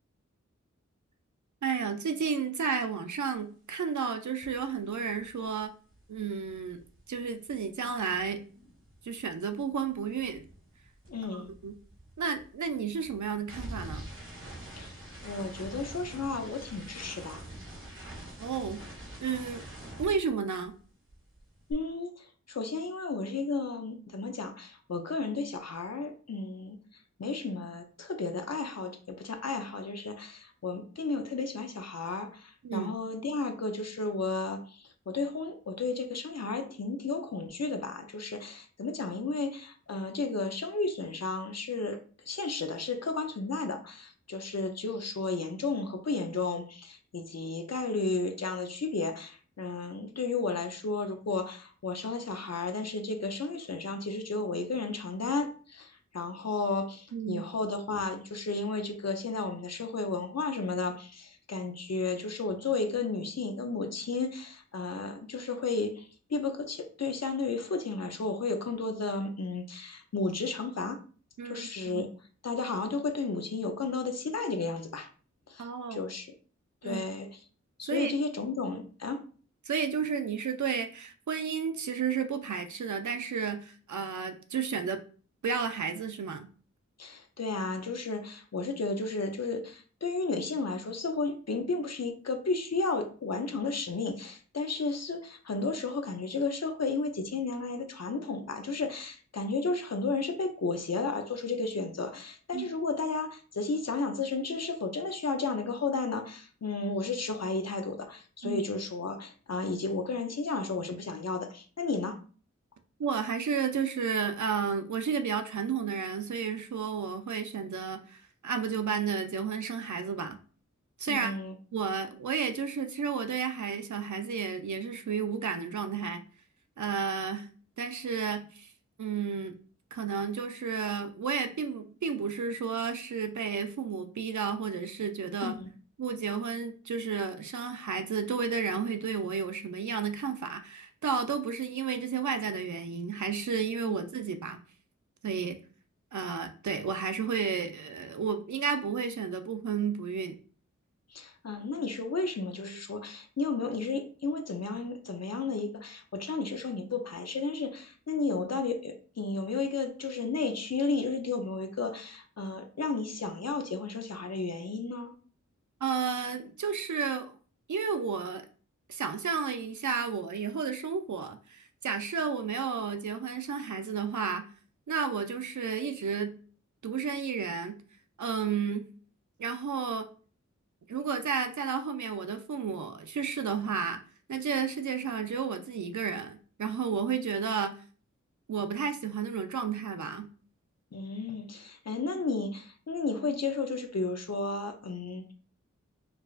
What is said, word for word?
哎呀，最近在网上看到，就是有很多人说，嗯，就是自己将来就选择不婚不孕。嗯，那那你是什么样的看法呢？我觉得说实话，我挺支持的。哦，嗯，为什么呢？嗯，首先因为我是一个怎么讲，我个人对小孩儿，嗯，没什么特别的爱好，也不叫爱好，就是我并没有特别喜欢小孩儿。然嗯后第二个就是我，我对婚，我对这个生小孩儿挺挺有恐惧的吧，就是怎么讲，因为呃，这个生育损伤是现实的，是客观存在的，就是只有说严重和不严重，以及概率这样的区别。嗯，对于我来说，如果我生了小孩儿，但是这个生育损伤其实只有我一个人承担，然后以嗯后的话，就是因为这个现在我们的社会文化什么的，感觉就是我作为一个女性，一个母亲，呃，就是会必不可欠。对，相对于父亲来说，我会有更多的嗯母职惩罚，就嗯，是大家好像都会对母亲有更多的期待，这个样子吧，就哦，是嗯，对，所以这所以些种种啊。所以就是你是对婚姻其实是不排斥的，但是呃，就选择不要孩子是吗？对啊，就是我是觉得就是就是对于女性来说，似乎并并不是一个必须要完成的使命，但是是很多时候感觉这个社会因为几千年来的传统吧，就是感觉就是很多人是被裹挟了而做出这个选择。但是如果大家仔细想想自身，这是否真的需要这样的一个后代呢？嗯，我是持怀疑态度的，所以就是说啊、以及我个人倾向来说，我是不想要的。那你呢？我还是就是，嗯、我是一个比较传统的人，所以说我会选择按部就班的结婚生孩子吧。虽然嗯我我也就是，其实我对孩小孩子也也是属于无感的状态，呃，但是，嗯，可能就是我也并不并不是说是被父母逼的，或者是觉得嗯不结婚就是生孩子，周围的人会对我有什么异样的看法。倒都不是因为这些外在的原因，还是因为我自己吧，所以呃，对，我还是会，呃，我应该不会选择不婚不孕。嗯，那你是为什么？就是说，你有没有？你是因为怎么样怎么样的一个？我知道你是说你不排斥，但是那你有到底有你有没有一个就是内驱力？就是你有没有一个呃让你想要结婚生小孩的原因呢？呃，就是因为我想象了一下我以后的生活，假设我没有结婚生孩子的话，那我就是一直独身一人，嗯，然后如果再再到后面我的父母去世的话，那这个世界上只有我自己一个人，然后我会觉得我不太喜欢那种状态吧。嗯，哎，那你那你会接受就是比如说嗯。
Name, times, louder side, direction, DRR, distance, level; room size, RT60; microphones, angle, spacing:
voice 1, 1.6-5.8 6.1-6.8 7.1-8.4 9.0-10.5 11.6-11.8 12.2-14.1 18.4-18.8 19.2-19.6 20.0-20.7 32.6-32.9 57.1-57.4 71.4-72.1 75.6-76.0 76.8-77.0 77.8-78.1 79.7-85.0 85.4-86.5 102.5-102.7 108.4-108.6 113.0-120.4 121.0-121.3 121.7-126.2 126.8-127.5 127.8-128.7 129.0-129.5 129.9-135.5 136.0-144.6 145.2-145.6 146.1-150.3 165.8-167.3 167.7-168.4 168.9-174.5 174.9-176.4 176.8-177.8 178.2-178.9 179.4-180.1 180.9-184.0 184.3-187.7 188.5-190.3, right 6 dB, 75° right, 8 dB, 0.5 m, -32 dB
sound 1, 4.4-4.6 4.9-9.3 9.5-20.8 21.1-21.7, right 1 dB, 45° right, 1.2 m, -46 dB
voice 2, 11.1-11.5 14.7-14.9 15.2-17.4 21.7-26.8 27.2-42.0 42.3-71.0 71.4-72.1 72.4-75.1 75.5-76.3 76.8-77.4 77.8-79.2 87.0-112.2 121.1-121.5 135.4-135.7 143.8-144.0 151.1-165.1 190.9-195.3, left 3 dB, 60° left, 6 dB, 0.6 m, -33 dB
4.6 x 2.4 x 2.4 m, 0.41 s
wide cardioid pair, 45°, 30 cm